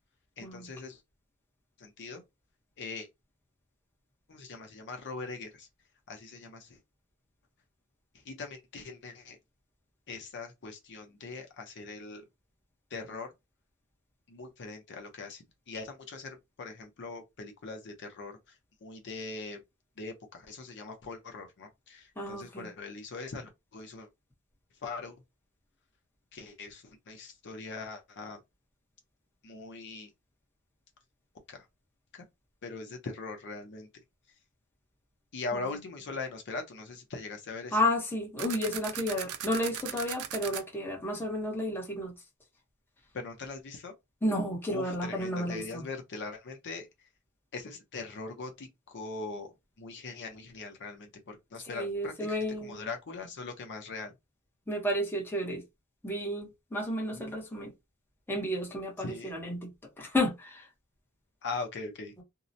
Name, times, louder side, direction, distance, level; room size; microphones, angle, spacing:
voice 1, 0.4-1.0 1.8-2.2 2.8-3.1 4.3-5.7 6.1-6.8 8.3-9.4 10.1-12.2 12.9-13.3 14.3-18.4 18.8-19.6 20.0-24.1 24.8-25.2 26.3-28.4 29.4-30.1 31.5-31.6 32.1-32.2 32.6-33.9 35.3-37.8 43.1-43.9 44.7-46.9 47.5-49.5 49.8-54.1 59.0-59.3 61.4-62.1, left 3 dB, 55° left, 0.5 m, -41 dB
voice 2, 22.2-22.7 35.5-35.8 37.7-42.1 44.2-45.8 51.6-52.9 54.7-55.6 56.0-57.7 58.3-59.7 60.0-60.7, left 1 dB, 10° left, 0.7 m, -32 dB
sound 1, 38.4-40.6, right 10 dB, 90° right, 0.4 m, -37 dB
2.7 x 2.0 x 2.6 m
head